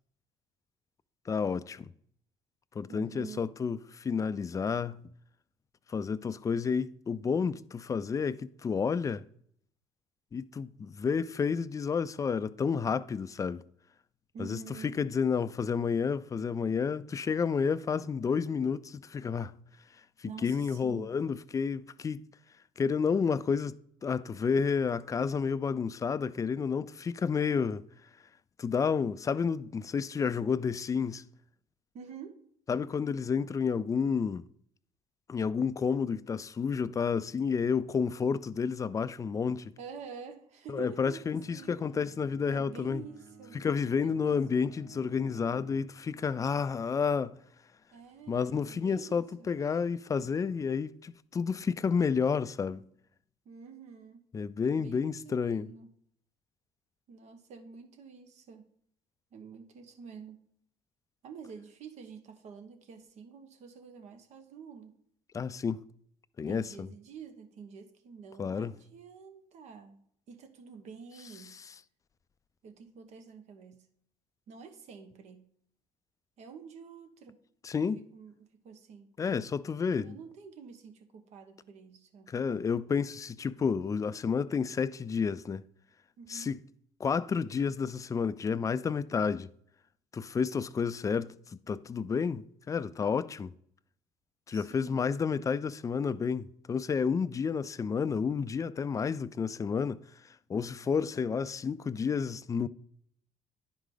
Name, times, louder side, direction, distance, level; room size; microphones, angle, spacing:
voice 1, 1.3-1.9 2.8-5.0 5.9-9.2 10.3-13.6 14.4-19.5 20.2-22.2 22.8-27.8 28.6-31.2 32.7-34.4 35.3-39.7 40.7-43.0 43.5-47.4 48.3-52.9 54.3-55.7 65.3-65.8 66.4-66.9 68.4-68.8 71.5-71.7 77.6-78.0 79.2-80.2 82.3-85.7 86.3-86.6 87.0-89.5 90.1-93.5 94.5-100.0 100.5-102.7, left 6 dB, 25° left, 0.4 m, -30 dB
voice 2, 2.9-3.5 14.3-14.9 20.2-21.1 31.9-32.4 39.8-41.2 41.5-41.8 42.5-44.4 47.9-49.6 53.4-54.2 54.6-55.9 57.1-58.7 59.3-60.4 61.2-65.0 66.5-71.6 72.6-73.9 74.5-75.5 76.4-77.4 77.8-79.1 80.0-82.4 86.2-86.5 94.5-95.0, right 6 dB, 65° right, 1.2 m, -48 dB
Bowed string instrument, 41.1-46.0, right 5 dB, 25° right, 2.0 m, -54 dB
10.5 x 4.7 x 3.9 m
cardioid pair, 90°, 12 cm